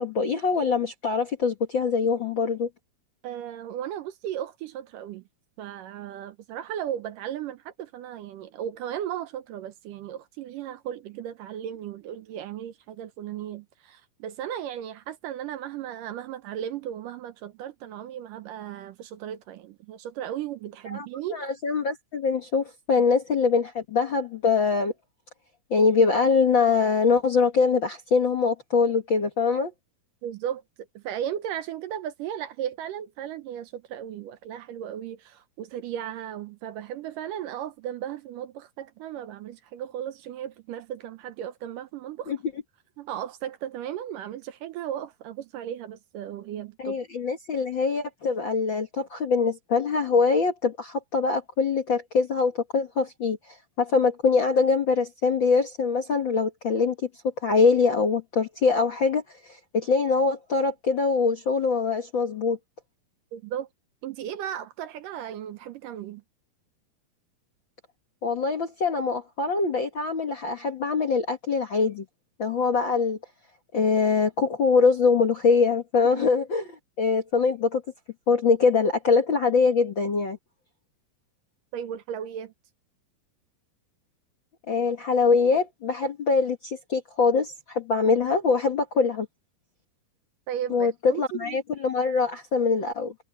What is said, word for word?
تطبقيها ولا مش بتعرفي تظبطيها زيهم برضو؟ أه وانا بصي اختي شاطره قوي، فبصراحه لو بتعلم من حد فانا يعني، وكمان ماما شاطره، بس يعني اختي ليها خلق كده تعلمني وتقول لي اعملي الحاجه الفلانيه. بس انا يعني حاسه ان انا مهما مهما اتعلمت ومهما اتشطرت انا عمري ما هبقى في شطارتها. يعني هي شاطره قوي وبتحبني. عشان بس بنشوف الناس اللي بنحبها ب... يعني بيبقى لنا نظرة كده، بنبقى حاسين ان هم ابطال وكده، فاهمة؟ بالظبط. فيمكن عشان كده، بس هي لا، هي فعلا فعلا هي شاطرة قوي واكلها حلو قوي وسريعة، فبحب فعلا اقف جنبها في المطبخ ساكتة ما بعملش حاجة خالص، عشان هي بتتنرفز لما حد يقف جنبها في المطبخ. اقف ساكتة تماما ما اعملش حاجة واقف ابص عليها بس وهي بتطبخ. ايوه، الناس اللي هي بتبقى ال- الطبخ بالنسبة لها هواية، بتبقى حاطة بقى كل تركيزها وطاقتها فيه. عارفة ما تكوني قاعدة جنب رسام بيرسم مثلا، ولو اتكلمتي بصوت عالي او وترتيه او حاجة، بتلاقي ان هو اتطرب كده وشغله ما بقاش مظبوط. بالظبط. انتي ايه بقى اكتر حاجة يعني بتحبي تعمليها؟ والله بصي، انا مؤخرا بقيت اعمل احب اعمل الاكل العادي، اللي هو بقى ال- آه، كوكو ورز وملوخية ف- آه، صينية بطاطس في الفرن كده، الاكلات العادية جدا يعني. طيب والحلويات؟ آه، الحلويات بحب التشيز كيك خالص، بحب اعملها وبحب اكلها، طيب وبتطلع انتي معايا كل مرة احسن من الاول.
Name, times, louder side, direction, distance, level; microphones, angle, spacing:
voice 1, 0.0-2.7 20.9-21.0 21.3-24.9 25.7-29.7 42.3-42.4 46.8-53.4 53.8-56.9 57.4-59.2 59.7-62.6 68.2-72.0 72.4-73.2 73.7-77.8 78.3-80.4 84.7-89.3 90.7-93.1, left 5 dB, 50° left, 1.5 m, -23 dB
voice 2, 3.2-5.2 5.6-21.5 30.2-42.3 43.0-47.0 63.3-63.7 64.0-66.2 76.1-76.2 81.7-82.5 90.5-91.6, right 10 dB, 75° right, 2.3 m, -35 dB
omnidirectional pair, 4.3 m